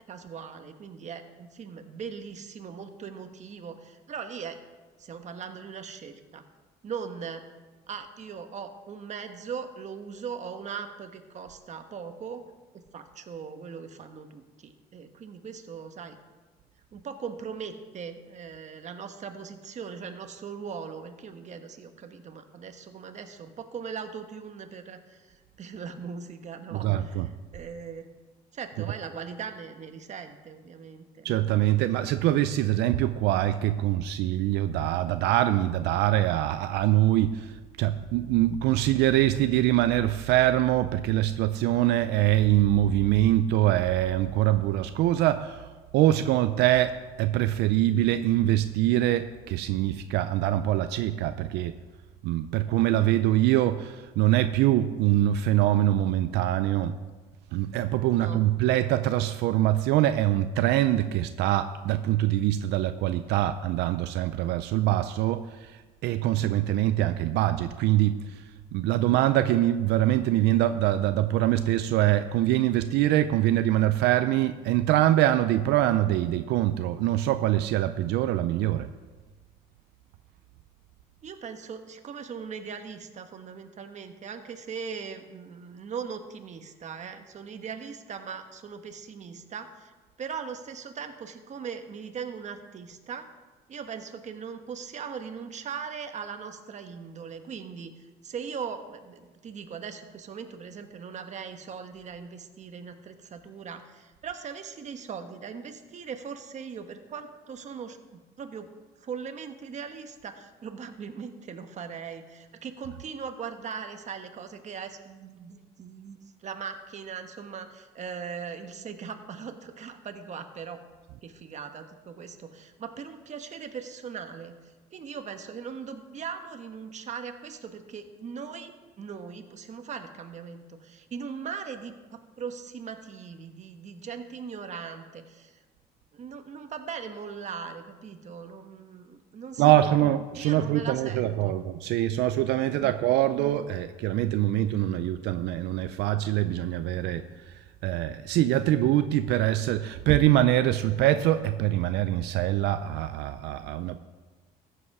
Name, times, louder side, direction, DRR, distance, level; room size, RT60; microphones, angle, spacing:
voice 1, 0.1-4.6 5.0-6.4 6.8-7.4 7.9-12.4 12.7-16.2 16.9-28.1 28.5-31.3 58.2-58.4 81.2-89.9 90.2-93.3 93.7-97.9 98.2-108.7 109.0-120.8 121.2-124.5 124.9-135.6 136.1-140.0 140.4-141.6 142.6-142.8, right 6 dB, 45° right, 7 dB, 1.2 m, -39 dB
voice 2, 26.7-27.3 31.2-51.7 52.2-57.0 57.5-68.4 68.7-78.9 139.6-154.0, right 13 dB, 85° right, 10 dB, 0.5 m, -24 dB
14.0 x 7.9 x 4.8 m, 1.3 s
cardioid pair, 110°, 17 cm